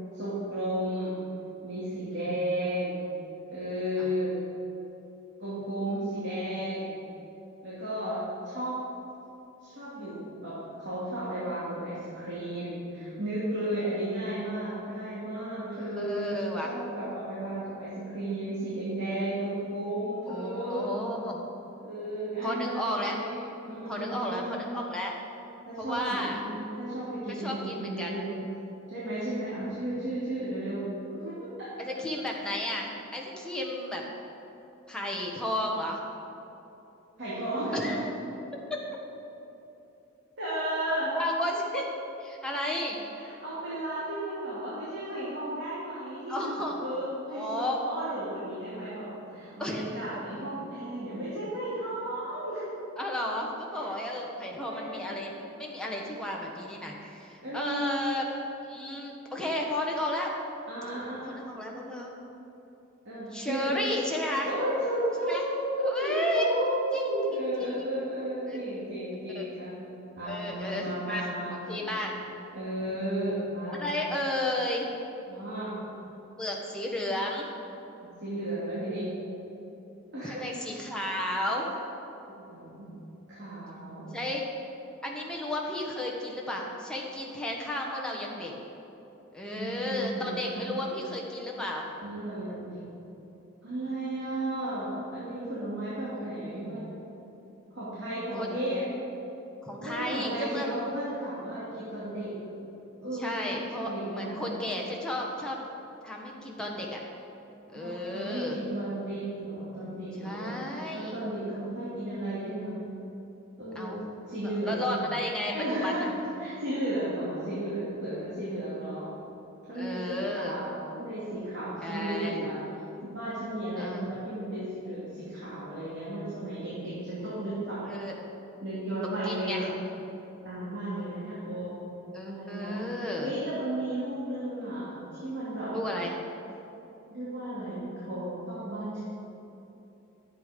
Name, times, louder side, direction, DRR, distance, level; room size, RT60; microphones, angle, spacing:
voice 1, 0.1-1.1 1.6-3.0 3.5-4.4 5.4-6.9 7.6-8.8 9.6-10.5 10.8-21.0 21.8-23.4 23.7-24.6 25.6-28.4 28.9-30.9 31.1-31.8 37.2-38.0 40.4-41.1 43.4-52.6 53.7-53.9 54.5-55.1 57.4-58.0 60.7-61.4 63.0-63.7 64.4-69.7 70.2-71.9 72.5-73.8 75.3-75.7 78.0-79.1 80.1-80.4 82.3-82.8 83.3-84.1 89.5-90.8 92.0-92.8 93.6-96.8 97.7-98.8 99.8-102.3 103.0-104.5 107.7-110.6 110.9-112.8 113.6-115.0 115.5-116.0 116.4-119.1 119.7-122.6 123.0-127.8 128.6-129.7 130.4-131.8 132.2-132.8 133.2-135.7 137.1-139.0, right 1 dB, 55° right, -10 dB, 2.8 m, -34 dB
voice 2, 15.7-16.7 20.3-21.5 22.4-23.2 23.9-25.1 25.8-26.4 27.4-28.2 31.8-34.0 34.9-36.0 37.7-38.0 38.7-38.8 41.1-41.9 42.2-43.0 46.3-46.8 47.3-47.8 49.6-49.9 53.0-58.2 58.6-60.3 61.3-62.1 63.3-64.5 65.3-65.4 65.9-66.5 66.9-67.1 67.6-67.7 68.5-69.1 69.3-69.4 70.2-71.3 71.7-72.1 73.7-74.9 76.4-77.5 80.2-81.7 84.1-84.5 85.0-88.5 89.3-91.9 94.2-94.5 98.3-98.6 99.6-100.7 103.1-105.6 105.8-107.0 107.7-108.6 110.2-111.2 113.7-114.0 114.4-115.5 115.8-116.1 119.7-120.6 121.8-122.5 123.8-124.0 127.9-128.1 129.2-129.6 132.1-133.3 135.7-136.1, left 1 dB, 5° left, -2 dB, 1.2 m, -33 dB
11.5 x 8.3 x 5.2 m, 3.0 s
head